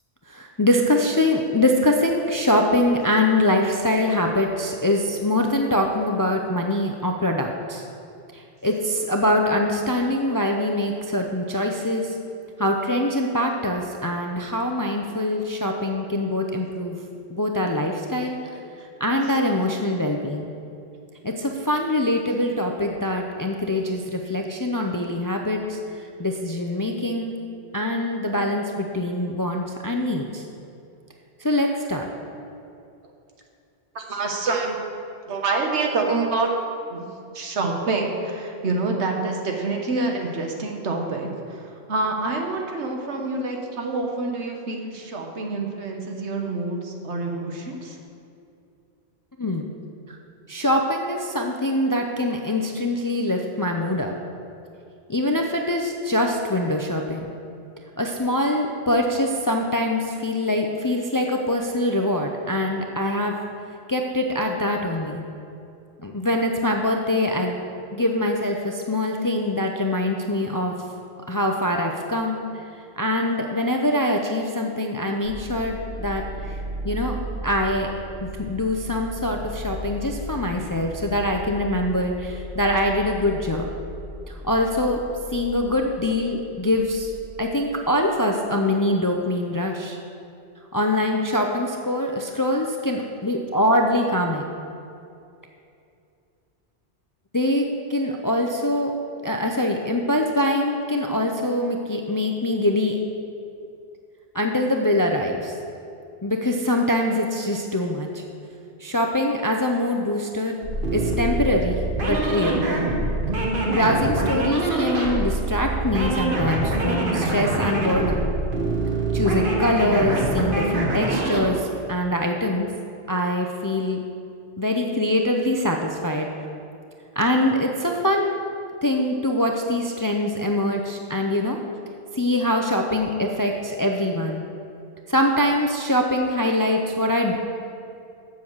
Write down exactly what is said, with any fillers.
Discussing, discussing shopping and lifestyle habits is more than talking about money or products. It's about understanding why we make certain choices, how trends impact us, and how mindful shopping can both improve both our lifestyle and our emotional well being. It's a fun, relatable topic that encourages reflection on daily habits, decision making, and the balance between wants and needs. So let's start. Uh, so while we are talking about shopping, you know, that is definitely an interesting topic. Uh, I want to know from you, like, how often do you feel shopping influences your moods or emotions? Hmm. Shopping is something that can instantly lift my mood up, even if it is just window shopping. A small purchase sometimes feel like feels like a personal reward, and I have kept it at that only. When it's my birthday, I give myself a small thing that reminds me of how far I've come. And whenever I achieve something, I make sure that, you know, I do some sort of shopping just for myself so that I can remember that I did a good job. Also, seeing a good deal gives, I think, all of us a mini dopamine rush. Online shopping scroll, scrolls can be oddly calming. They can also, uh, uh, sorry, impulse buying can also make, make me giddy until the bill arrives because sometimes it's just too much. Shopping as a mood booster is temporary but real. Browsing stories can distract me sometimes from stress and boredom. Choosing colors, seeing different textures and items, I feel very creatively satisfied. And it's a fun thing to watch these trends emerge and, you know, see how shopping affects everyone. Sometimes shopping highlights what I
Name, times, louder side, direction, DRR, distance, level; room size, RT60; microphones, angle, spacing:
voice 1, 0.3-7.8 8.3-12.2 12.6-17.0 17.3-18.3 19.0-20.5 21.2-25.8 26.2-27.3 27.7-30.5 31.4-32.1 49.4-49.7 50.1-50.2 50.5-54.1 55.1-57.3 58.0-63.4 63.9-65.2 66.0-67.6 67.9-70.7 71.3-72.4 73.0-76.5 76.8-77.2 77.4-77.9 78.2-83.7 84.3-85.0 85.3-87.1 87.4-90.0 90.7-94.5 97.3-98.9 99.2-103.0 104.3-105.5 106.2-108.2 108.8-110.6 110.9-112.7 113.7-118.3 119.1-122.7 123.1-124.0 124.6-126.3 127.2-128.4 128.8-131.6 132.1-134.4 135.1-137.4, left 1 dB, 35° left, 2 dB, 0.3 m, -23 dB
voice 2, 33.9-34.8 35.3-36.5 36.9-37.1 37.3-48.0, right 3 dB, 85° right, 2 dB, 1.4 m, -27 dB
sound 1, 75.2-87.9, left 1 dB, 5° right, 1.2 m, -36 dB
andres ond, 110.6-121.4, right 2 dB, 55° right, 1.5 m, -24 dB
7.5 x 6.2 x 7.1 m, 2.6 s
omnidirectional pair, 1.1 m